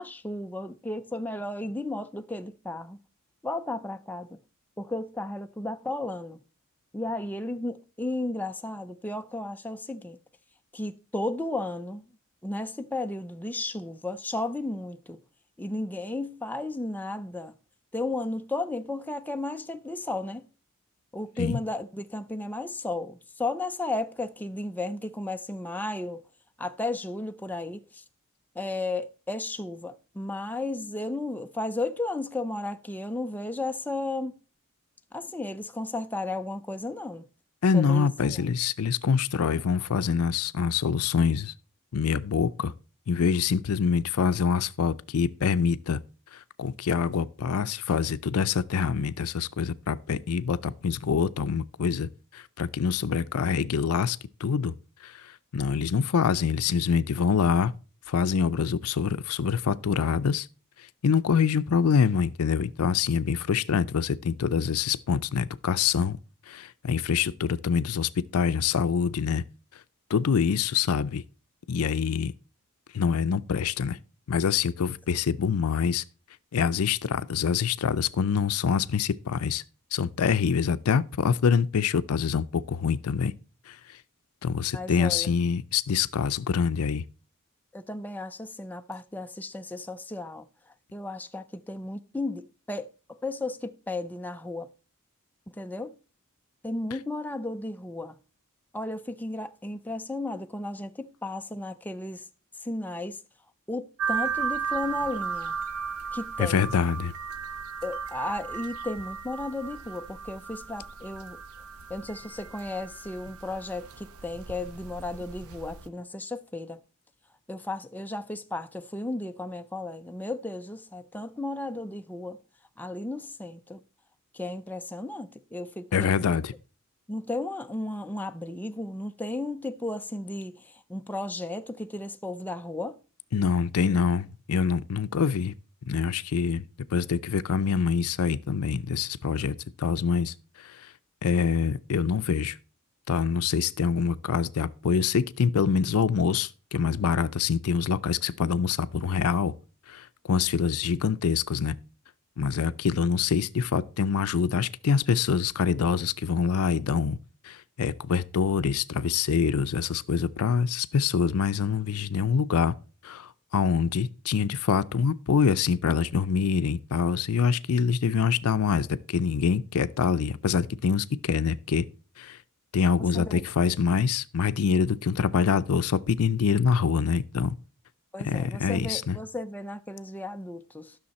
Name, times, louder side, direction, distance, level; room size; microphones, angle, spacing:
voice 1, 0.0-3.0 3.4-4.4 4.8-6.4 6.9-10.2 10.7-12.0 12.4-15.2 15.6-17.6 17.9-20.5 21.1-26.2 26.6-28.0 28.6-34.4 35.1-37.3 37.7-38.4 84.7-85.3 87.7-94.7 95.6-96.0 96.6-98.2 98.7-102.2 102.6-103.2 103.7-105.5 106.1-106.7 107.8-111.4 111.9-116.8 117.5-122.4 122.8-123.8 124.3-126.1 127.1-133.0 133.9-134.0 173.1-173.4 178.1-181.0, left 2 dB, 10° left, 0.4 m, -34 dB
voice 2, 37.6-41.5 41.9-42.7 43.1-46.0 46.3-54.7 55.0-57.7 58.1-60.5 61.0-66.2 66.5-69.4 70.1-71.2 71.7-72.3 72.9-74.0 74.3-76.0 76.5-79.6 79.9-83.3 83.7-83.8 84.4-87.0 106.4-107.1 125.9-126.5 133.3-135.5 135.9-136.6 136.9-140.3 140.6-140.8 141.2-142.6 143.1-149.5 149.9-151.7 152.4-157.2 157.4-162.7 163.0-171.9 172.2-172.4 172.7-177.6 178.2-179.2, left 6 dB, 80° left, 0.5 m, -25 dB
sound 1, 104.0-115.9, right 6 dB, 80° right, 0.7 m, -35 dB
11.5 x 6.4 x 4.2 m
head